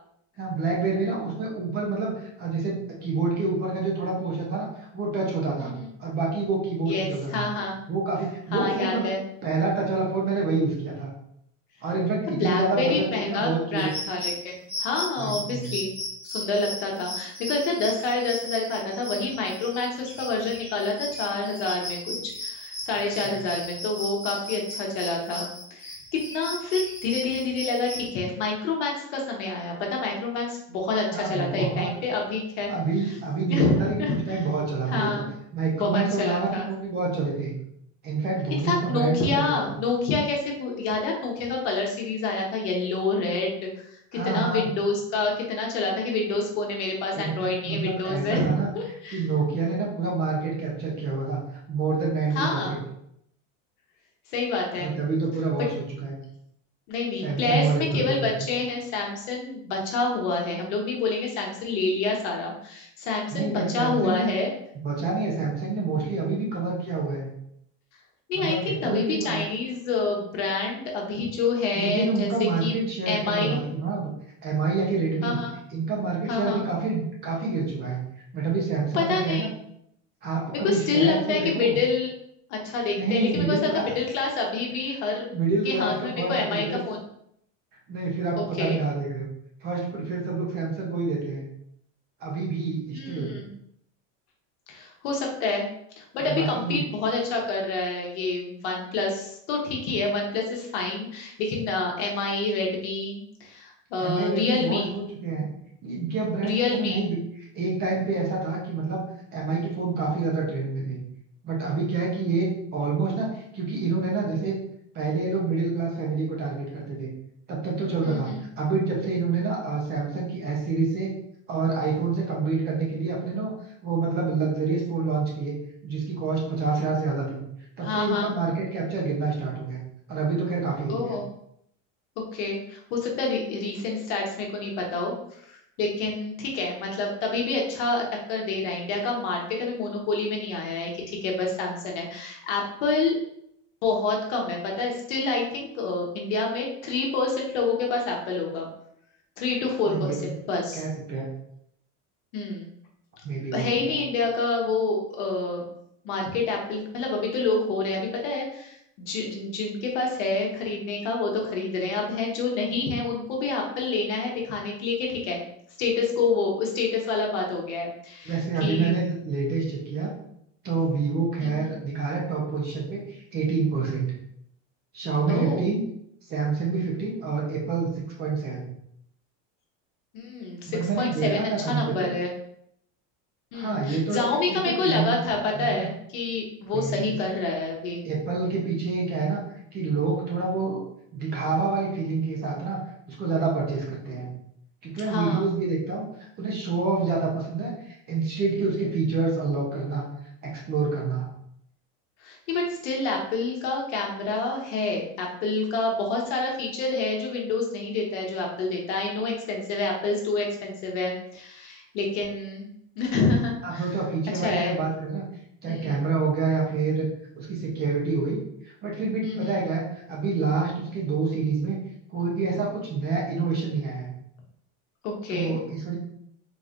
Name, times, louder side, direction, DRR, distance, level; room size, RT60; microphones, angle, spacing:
voice 1, 0.4-5.7 6.0-7.5 7.9-9.1 9.4-11.1 11.8-13.9 15.2-15.8 31.1-31.9 32.7-35.2 35.5-37.5 38.0-39.8 44.1-44.7 47.1-48.7 49.1-51.4 51.7-52.8 54.8-56.1 57.2-58.3 63.3-64.3 64.8-67.3 68.3-69.4 71.7-74.1 74.4-75.4 75.7-78.0 78.3-79.5 80.2-81.8 83.0-83.8 85.3-86.8 87.9-89.3 89.6-91.4 92.2-93.3 96.2-96.8 104.0-105.5 105.8-109.0 109.3-111.0 111.4-114.6 114.9-117.1 117.5-118.3 118.6-121.1 121.5-123.5 123.8-125.6 125.8-127.4 127.8-129.8 130.1-131.2 149.9-150.3 150.7-151.3 153.2-154.0 168.2-170.1 170.6-174.1 174.9-175.8 176.3-178.7 180.7-182.1 183.5-184.2 184.5-185.2 185.5-185.9 186.7-187.2 188.0-189.4 189.7-190.8 191.1-192.8 193.1-194.3 194.8-196.1 196.4-200.1 200.4-201.3 213.6-215.2 215.6-217.1 217.4-221.8 222.1-224.1 225.3-226.0, right 4 dB, 25° right, -2 dB, 0.8 m, -27 dB
voice 2, 6.9-7.7 8.5-9.2 12.3-15.9 16.2-32.7 33.5-34.4 34.9-35.3 35.8-36.6 38.5-43.9 44.2-48.4 48.7-49.2 52.3-52.8 54.3-54.9 56.9-64.5 68.3-73.6 75.2-75.5 76.3-76.6 78.9-79.5 80.6-82.1 82.5-85.2 85.6-87.0 88.6-88.7 92.9-93.5 94.7-95.7 96.0-105.0 106.4-107.0 118.0-118.4 127.8-128.3 130.9-131.2 132.3-135.1 135.5-143.1 143.8-148.7 149.4-150.8 152.3-152.7 153.5-155.7 156.0-165.4 165.8-168.3 168.6-168.9 171.4-171.7 175.3-175.7 180.1-182.3 183.5-188.0 195.0-195.5 202.2-212.7 213.0-213.9 214.3-214.8 215.7-216.0 219.2-219.6 225.0-225.6, left 3 dB, 70° left, 0 dB, 1.1 m, -28 dB
sound 1, 13.8-28.1, left 1 dB, 5° right, 1.0 m, -36 dB
4.0 x 3.1 x 2.5 m, 0.72 s
cardioid pair, 170°, 36 cm